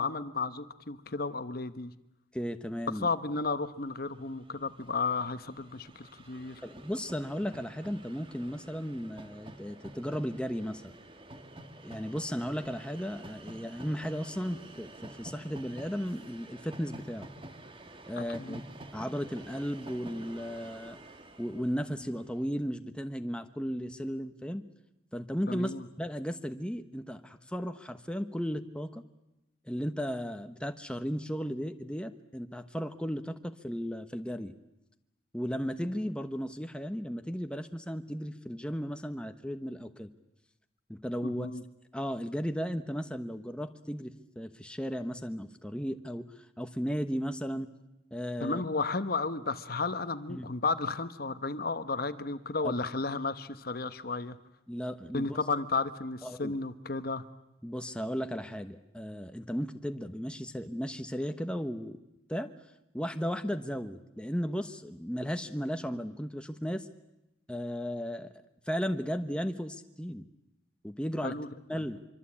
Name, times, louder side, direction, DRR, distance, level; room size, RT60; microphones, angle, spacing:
voice 1, 0.0-1.9 3.0-6.6 18.2-18.5 25.5-25.8 41.2-41.6 48.4-54.4 55.1-57.2 71.2-71.5, left 3 dB, 50° left, 12 dB, 1.1 m, -33 dB
voice 2, 2.3-3.1 6.6-10.9 11.8-17.3 18.1-18.6 18.9-21.0 21.4-24.7 25.1-29.0 29.7-34.6 35.3-40.1 40.9-41.5 41.9-47.7 48.1-48.6 50.3-50.5 52.6-52.7 54.7-55.4 56.2-56.6 57.6-62.0 62.3-62.5 62.9-66.9 67.5-68.3 68.7-70.2 70.8-71.3 71.7-72.0, equal, 5° left, 7 dB, 1.1 m, -35 dB
Train, 3.8-3.9 4.1-22.5, right 1 dB, 25° right, 1.8 m, -49 dB
25.0 x 24.5 x 8.6 m, 0.90 s
head